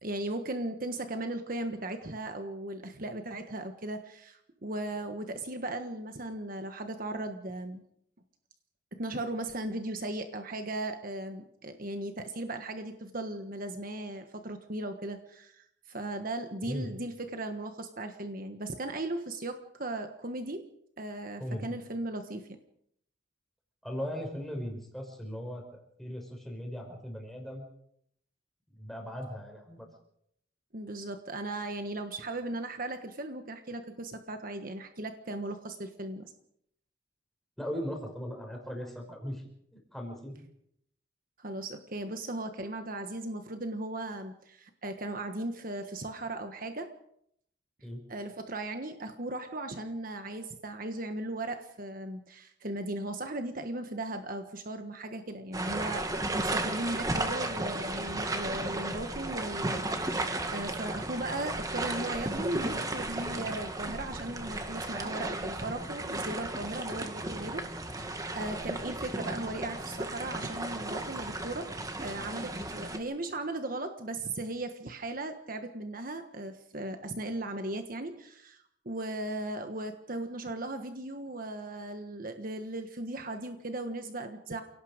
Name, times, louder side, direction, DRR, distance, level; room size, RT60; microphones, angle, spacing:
voice 1, 0.0-7.8 8.9-20.7 21.0-22.5 30.7-36.3 41.4-46.9 48.1-71.7 72.0-84.6, right 2 dB, 45° right, 6 dB, 1.4 m, -37 dB
voice 2, 16.6-16.9 21.4-21.7 23.8-27.7 28.7-29.9 37.6-39.4 39.9-40.4 47.8-48.0, equal, ahead, 1 dB, 5.6 m, -38 dB
sound 1, 55.5-73.0, right 2 dB, 20° right, 1.8 m, -35 dB
29.0 x 18.0 x 5.2 m, 0.72 s
head